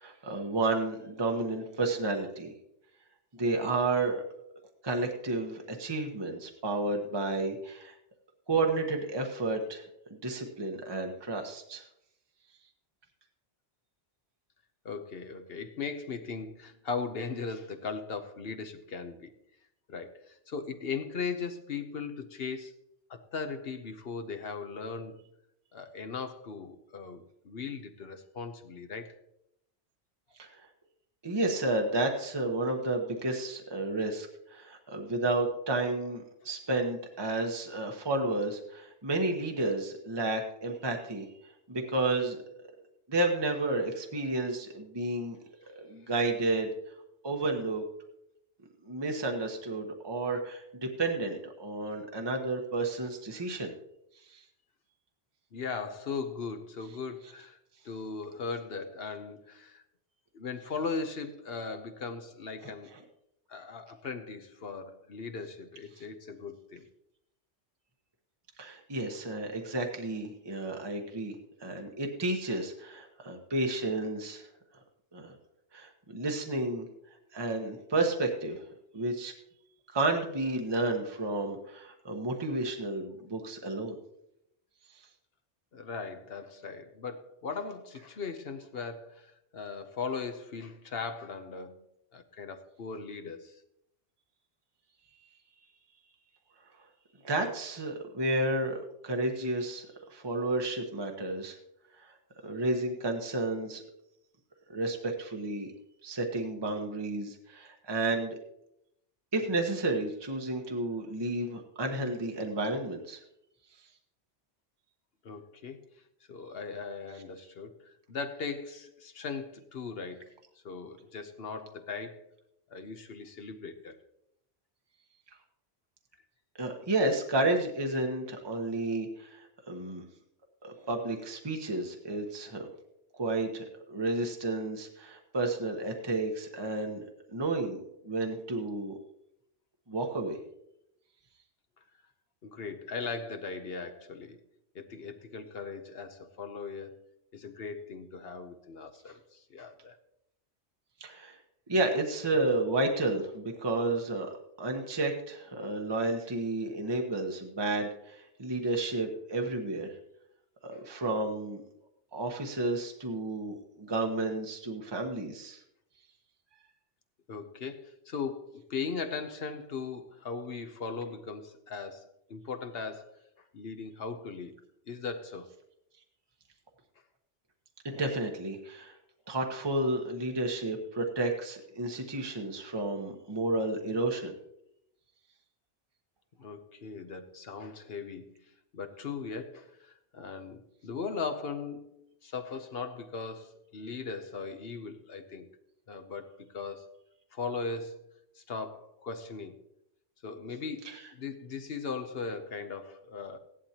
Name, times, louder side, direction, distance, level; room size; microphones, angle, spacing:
voice 1, 0.0-2.5 3.3-4.2 4.8-7.9 8.5-9.8 10.2-11.8 30.4-30.7 31.2-41.3 41.7-42.4 43.1-45.4 45.8-46.7 47.2-47.8 48.8-53.7 54.3-54.4 68.6-71.3 71.6-74.5 75.1-75.3 75.7-76.9 77.3-78.6 78.9-79.3 79.9-83.9 97.2-101.6 102.4-103.8 104.7-105.7 106.0-108.4 109.3-113.2 126.6-130.1 130.6-132.7 133.2-137.0 137.3-138.9 139.9-140.4 151.0-151.4 151.7-154.3 154.6-159.9 160.6-161.6 162.1-165.6 177.8-179.0 179.3-184.3, right 2 dB, 20° right, 1.1 m, -31 dB
voice 2, 14.8-19.3 19.9-22.7 23.1-25.2 25.7-29.2 55.5-57.6 57.8-59.8 60.3-62.9 63.5-66.9 85.7-91.8 92.1-93.6 115.2-115.8 116.3-120.3 120.6-122.2 122.7-124.0 142.4-144.4 144.7-147.0 147.3-150.0 167.3-173.1 173.5-174.6 174.9-175.5 186.4-188.3 188.7-195.5 195.9-196.9 197.3-198.0 198.4-199.6 200.2-203.4, left 5 dB, 60° left, 1.0 m, -38 dB
16.0 x 11.0 x 2.9 m
omnidirectional pair, 1.2 m